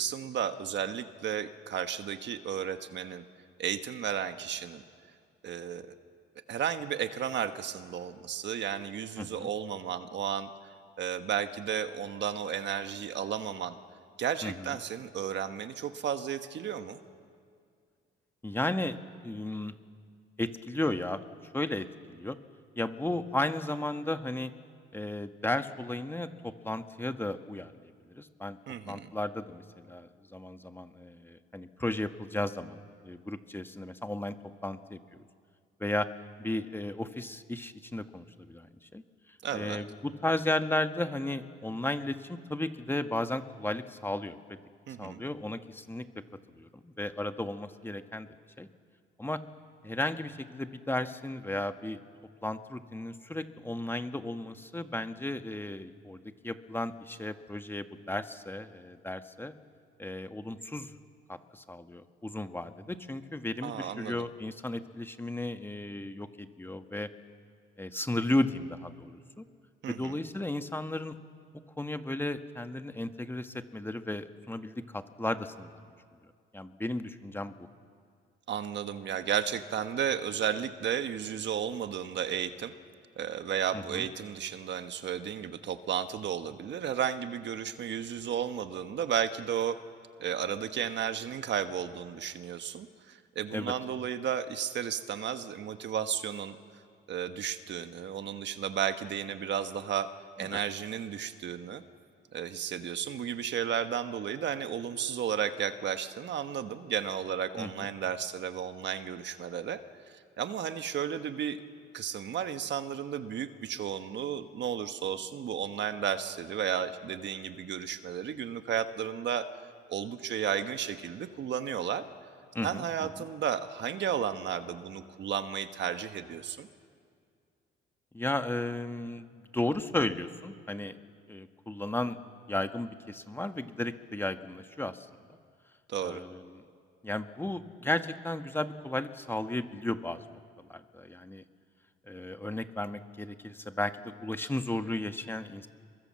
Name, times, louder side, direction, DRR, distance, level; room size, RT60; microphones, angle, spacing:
voice 1, 0.0-3.2 3.6-4.8 5.4-5.9 6.5-10.5 11.0-13.8 14.2-17.0 28.7-29.1 39.4-39.8 44.9-45.2 63.6-64.3 69.8-70.2 78.5-82.7 83.2-89.8 90.2-96.6 97.1-100.1 100.4-101.8 102.3-109.8 110.1-111.6 111.9-119.5 119.9-122.0 122.6-126.7 135.9-136.2, right 9 dB, 65° right, 9 dB, 1.4 m, -33 dB
voice 2, 9.2-9.5 14.4-14.8 18.4-19.0 19.2-19.7 20.4-21.2 21.5-22.4 22.8-24.5 24.9-28.6 28.9-34.3 34.6-35.0 35.8-36.1 36.4-39.0 39.5-44.4 45.0-46.0 46.6-48.3 48.6-48.7 49.2-49.4 49.8-52.0 52.4-59.5 60.0-60.9 61.3-67.1 67.8-69.4 69.9-71.2 71.8-75.8 76.5-77.7 83.7-84.0 93.5-93.7 100.5-100.6 107.6-107.9 122.5-123.1 128.1-129.2 129.5-131.0 131.3-132.2 132.5-135.1 136.0-136.6 137.0-140.4 140.7-141.4 142.1-145.7, left 1 dB, 10° left, 8 dB, 1.3 m, -34 dB
28.5 x 23.0 x 7.6 m, 2.2 s
cardioid pair, 90°, 20 cm